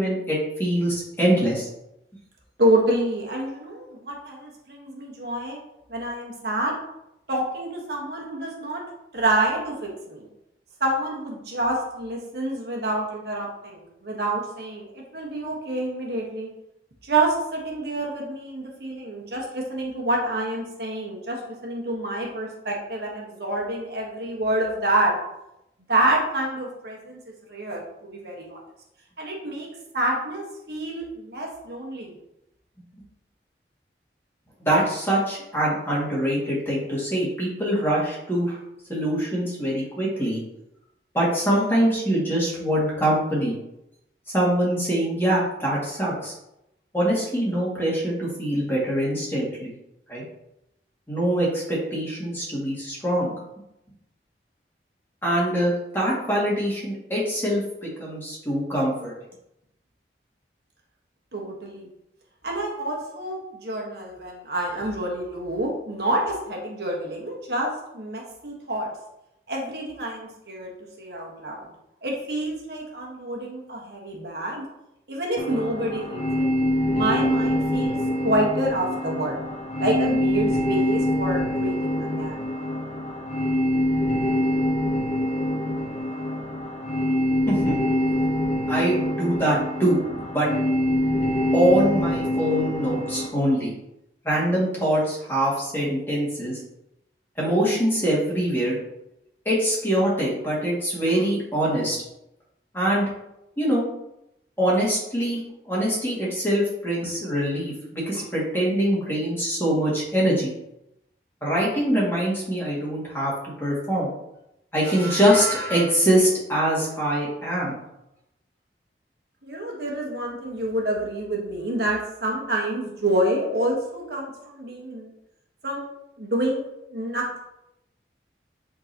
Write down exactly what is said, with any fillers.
it, it feels endless. Totally. And you know what else brings me joy when I am sad? Talking to someone who does not try to fix me. Someone who just listens without interrupting, without saying, it will be okay immediately. Just sitting there with me in the feeling, just listening to what I am saying, just listening to my perspective and absorbing every word of that. That kind of presence is rare, to be very honest. And it makes sadness feel less lonely. That's such an underrated thing to say. People rush to solutions very quickly, but sometimes you just want company. Someone saying, yeah, that sucks. Honestly, no pressure to feel better instantly, right? No expectations to be strong. And uh, that validation itself becomes too comforting. Totally. And I also journal when I am really low, not aesthetic journaling, just messy thoughts. Everything I am scared to say out loud. It feels like unloading a heavy bag, even if nobody reads it. My mind feels quieter afterward, like I made space for breathing again. I do that too, but on my phone notes only. Random thoughts, half sentences, emotions everywhere. It's chaotic, but it's very honest. And you know, honestly, honesty itself brings relief because pretending drains so much energy. Writing reminds me I don't have to perform. I can just exist as I am. You know, there is one thing you would agree with me that sometimes joy also comes from being from doing nothing.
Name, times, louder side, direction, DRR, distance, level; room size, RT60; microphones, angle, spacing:
voice 1, 0.0-1.7 34.6-38.6 38.9-40.4 41.1-43.5 44.3-46.3 46.9-49.7 50.1-50.2 51.1-53.4 55.2-59.1 87.5-87.8 88.7-90.5 91.5-93.7 94.2-96.6 97.4-98.8 99.5-102.0 102.7-103.1 103.6-103.8 104.6-105.4 105.6-110.5 111.4-114.1 114.7-117.8, right 1 dB, 15° left, -6 dB, 2.0 m, -23 dB
voice 2, 2.6-5.6 5.9-6.8 7.3-8.8 9.1-10.3 10.8-16.5 17.0-25.1 25.9-28.6 29.2-29.7 29.9-32.1 61.3-61.9 62.4-68.9 69.5-70.7 71.0-71.7 72.0-74.6 75.1-76.5 76.9-78.0 78.2-79.4 79.8-82.4 119.4-125.1 125.6-125.8 126.2-126.6 126.9-127.4, right 1 dB, 65° right, -1 dB, 1.3 m, -27 dB
sound 1, 75.4-93.3, left 1 dB, 35° left, 0.8 m, -25 dB
8.4 x 3.9 x 2.9 m, 0.85 s
head